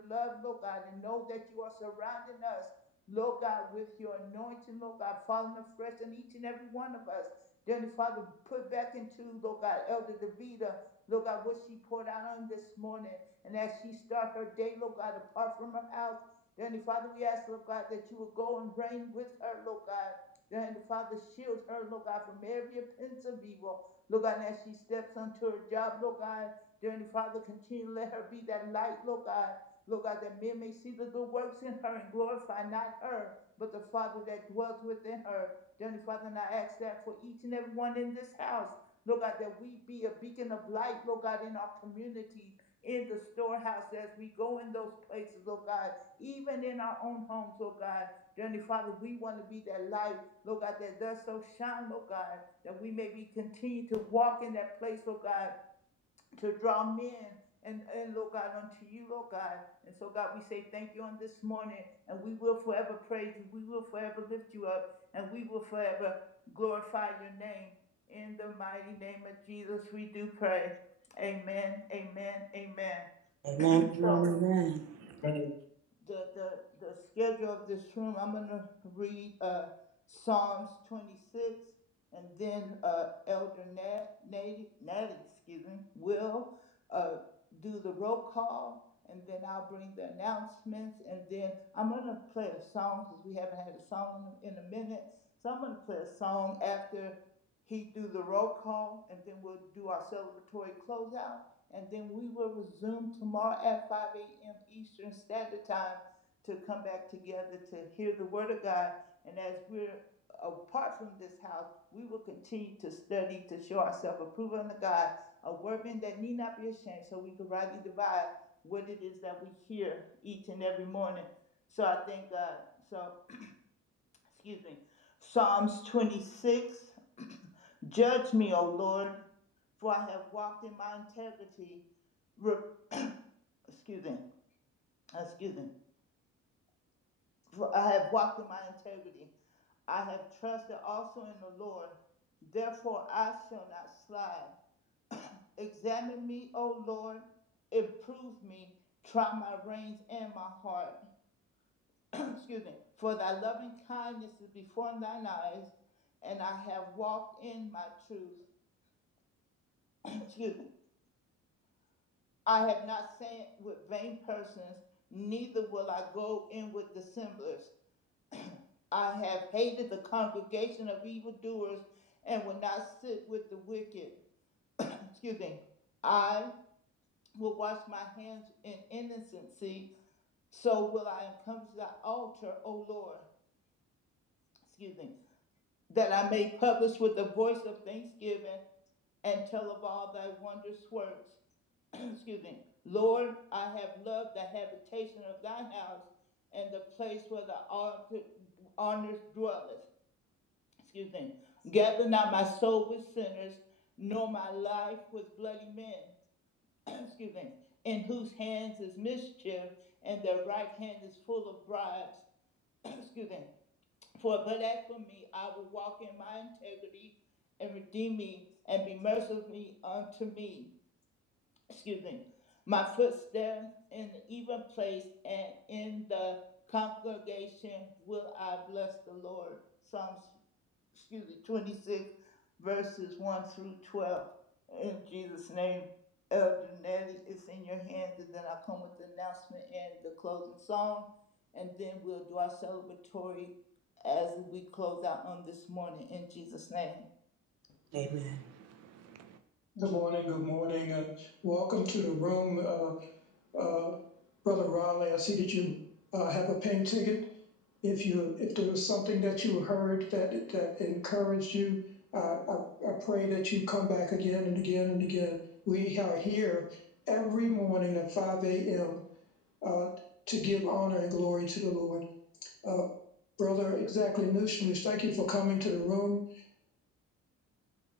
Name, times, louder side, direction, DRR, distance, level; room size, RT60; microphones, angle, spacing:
voice 1, 0.0-2.7 3.1-7.3 7.7-10.7 11.1-13.2 13.4-16.2 16.6-20.1 20.5-23.7 24.1-26.5 26.8-29.5 29.9-33.3 33.6-35.5 35.8-38.7 39.1-42.5 42.8-45.9 46.2-48.1 48.4-50.2 50.4-52.4 52.6-55.5 56.4-57.3 57.6-64.8 65.1-66.1 66.5-67.7 68.1-70.7 71.1-73.1 73.6-74.3 76.0-79.7 80.1-81.6 82.1-86.4 86.9-87.2 87.5-88.8 89.1-95.0 95.4-97.1 97.7-101.4 101.7-106.0 106.4-108.9 109.2-110.0 110.4-111.7 111.9-115.1 115.4-118.3 118.6-121.3 121.7-122.6 122.9-123.5 124.4-129.2 129.8-131.8 132.4-132.6 132.9-133.1 133.7-134.2 135.1-135.7 137.5-139.3 139.9-141.9 142.4-144.5 145.1-147.2 147.7-148.7 149.0-150.9 152.1-155.7 156.2-158.4 160.0-160.6 162.5-164.7 165.1-167.7 168.3-168.6 168.9-171.8 172.2-174.1 174.8-175.6 176.0-176.5 177.3-179.8 180.5-183.2 184.8-185.1 185.9-188.6 189.2-191.2 191.9-192.6 192.8-196.0 196.5-199.8 200.9-201.3 201.6-203.6 204.0-206.0 206.9-207.5 207.8-209.7 210.0-212.1 212.8-213.5 214.1-217.1 217.6-218.4 218.7-220.7 221.7-222.2 222.7-226.4 226.7-229.6 229.9-230.2 231.0-234.2 234.7-235.8 236.3-241.0 241.5-243.5 244.0-247.0, left 4 dB, 25° left, 6 dB, 0.5 m, -37 dB
voice 2, 73.4-75.1 247.9-248.4 249.1-249.3, right 8 dB, 60° right, 10 dB, 0.4 m, -30 dB
voice 3, 249.8-252.9 253.5-253.9 254.4-255.7 256.1-257.2 257.8-261.8 262.1-265.4 265.7-266.8 267.1-269.0 269.6-269.9 270.3-272.0 272.6-272.9 273.4-276.4, left 4 dB, 80° left, -1 dB, 0.8 m, -31 dB
3.3 x 2.2 x 3.6 m, 0.65 s
cardioid pair, 90°, 30 cm